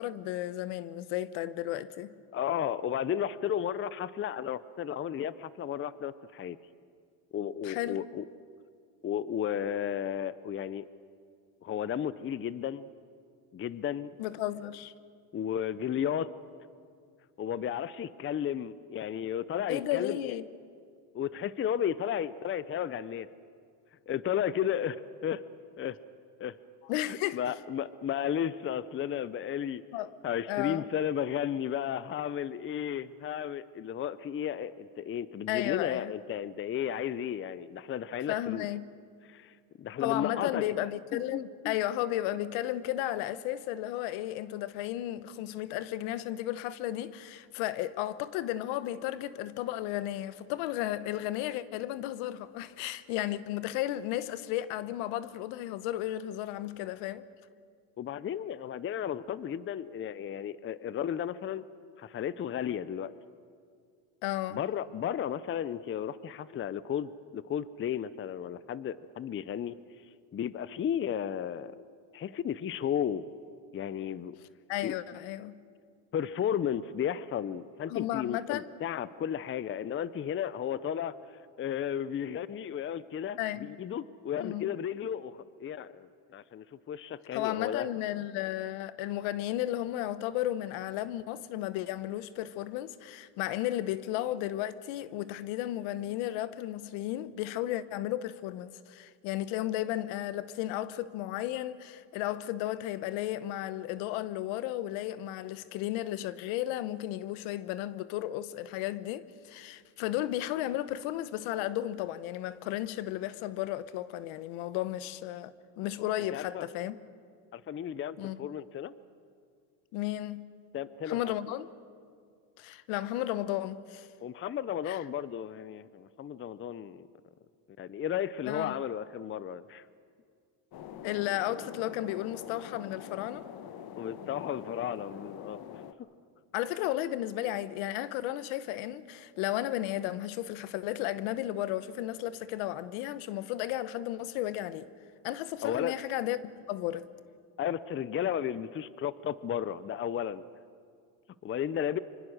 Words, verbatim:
اتفرج زمان مش زي بتاعت دلوقتي. اه وبعدين رحت له مره حفله، انا رحت لعمرو دياب حفله مره واحده بس في حياتي و- و- حلو. و- و- و- ويعني هو دمه تقيل جدا جدا بتهزر. وجليات وما بيعرفش يتكلم، يعني طالع ايه ده يتكلم ليه؟ وتحس ان هو بيطلع طالع يتهاوج على الناس، طالع كده. ما ما- معلش اصل انا بقالي عشرين اه سنه بغني، بقى هعمل ايه؟ هعمل اللي هو في ايه؟ انت ايه؟ انت ايوه بتذلنا يعني؟ انت ايوه انت ايه عايز ايه يعني؟ ده احنا دافعين لك فلوس، فاهمة. ده احنا هو عامة بيبقى بننقطك. بيتكلم، ايوه هو بيبقى بيتكلم كده على اساس اللي هو ايه، انتوا دافعين خمسمائة الف جنيه عشان تيجوا الحفلة دي. فاعتقد ان هو بيتارجت الطبقة الغنية، فالطبقة الغ- الغنية غالبا ده هزارها. يعني متخيل ناس اثرياء قاعدين مع بعض في الأوضة هيهزروا ايه غير هزار عامل كده، فاهم؟ وبعدين وبعدين انا بتغاظ جدا، يعني الراجل ده مثلا حفلاته غاليه دلوقتي. اه بره بره مثلا انت لو رحتي حفله لكولد لكولد بلاي مثلا، ولا حد حد بيغني، بيبقى فيه آه، تحس ان فيه شو، يعني ايوه ايوه. بيرفورمانس بيحصل، فانت هم بتبقي عامة مستمتعه بكل حاجه. انما انت هنا هو طالع آه، بيغني ويعمل كده ايوه. بايده ويعمل كده أمم. برجله وخ... يعني عشان نشوف وشك، هو يعني عامة هو ده. ال- المغنيين اللي هم يعتبروا من أعلام مصر ما بيعملوش بيرفورمانس، مع إن اللي بيطلعوا دلوقتي وتحديدا مغنيين الراب المصريين بيحاولوا يعملوا بيرفورمانس. يعني تلاقيهم دايما آه، لابسين اوتفيت معين، الاوتفيت دوت هيبقى لايق مع الإضاءة اللي ورا ولايق مع السكرين اللي شغالة، ممكن يجيبوا شوية بنات بترقص الحاجات دي. فدول بيحاولوا يعملوا بيرفورمانس بس على قدهم طبعا، يعني ما يقارنش باللي بيحصل بره اطلاقا، يعني الموضوع مش آه، مش انت قريب حتى، عارفه فاهم؟ عارفه مين اللي بيعمل مم. بيرفورمانس هنا؟ مين؟ تام- تامر محمد حسني. رمضان. لا محمد رمضان. ومحمد رمضان برضو، يعني محمد رمضان، يعني ايه رايك في اللي هو اه عمله اخر مره؟ الاوتفيت اللي هو كان بيقول مستوحى من الفراعنه. ومستوحى الفراعنه بالظبط. على فكره والله بالنسبه لي عادي، يعني انا كرانه شايفه ان لو انا بني ادم هشوف الحفلات الاجنبي اللي بره واشوف الناس لابسه كده واعديها، مش المفروض اجي على حد مصري واجي عليه. انا حاسه بصراحه ان هي اولا حاجه عاديه كنت افورت. ايوه، بس الرجاله ما بيلبسوش كروب توب بره، ده اولا. وبعدين ده لابس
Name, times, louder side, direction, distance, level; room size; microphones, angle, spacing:
voice 1, 0.0-2.1 7.6-8.0 14.2-14.9 19.7-20.5 26.9-27.4 29.9-30.1 30.5-30.8 35.5-36.1 38.3-38.8 40.0-57.2 64.2-64.6 74.7-75.6 77.9-78.6 83.4-83.7 84.4-84.6 87.3-117.0 118.2-118.5 119.9-120.5 121.1-121.7 122.6-124.1 124.9-125.0 128.5-128.8 131.0-133.5 136.5-144.9 145.2-147.1, left 14 dB, 75° left, 1.1 m, -34 dB
voice 2, 2.3-6.6 7.3-8.2 9.0-10.9 11.6-12.9 13.5-14.1 15.3-16.3 17.4-20.3 21.1-23.3 24.1-25.0 25.2-25.4 25.8-26.0 26.4-26.6 27.1-29.8 30.2-38.7 39.2-40.6 41.1-41.7 58.0-61.6 62.0-63.1 64.5-69.8 70.3-71.8 72.1-73.3 73.7-74.4 74.8-75.0 76.1-87.9 116.3-116.7 117.5-118.9 120.7-121.2 124.2-127.1 127.8-129.9 134.0-135.6 136.0-136.1 145.6-145.9 147.6-150.4 151.4-152.0, left 9 dB, 25° left, 0.6 m, -33 dB
sound 1, 130.7-135.9, left 9 dB, 50° left, 1.2 m, -44 dB
25.0 x 24.5 x 6.5 m
supercardioid pair, 110°, 48 cm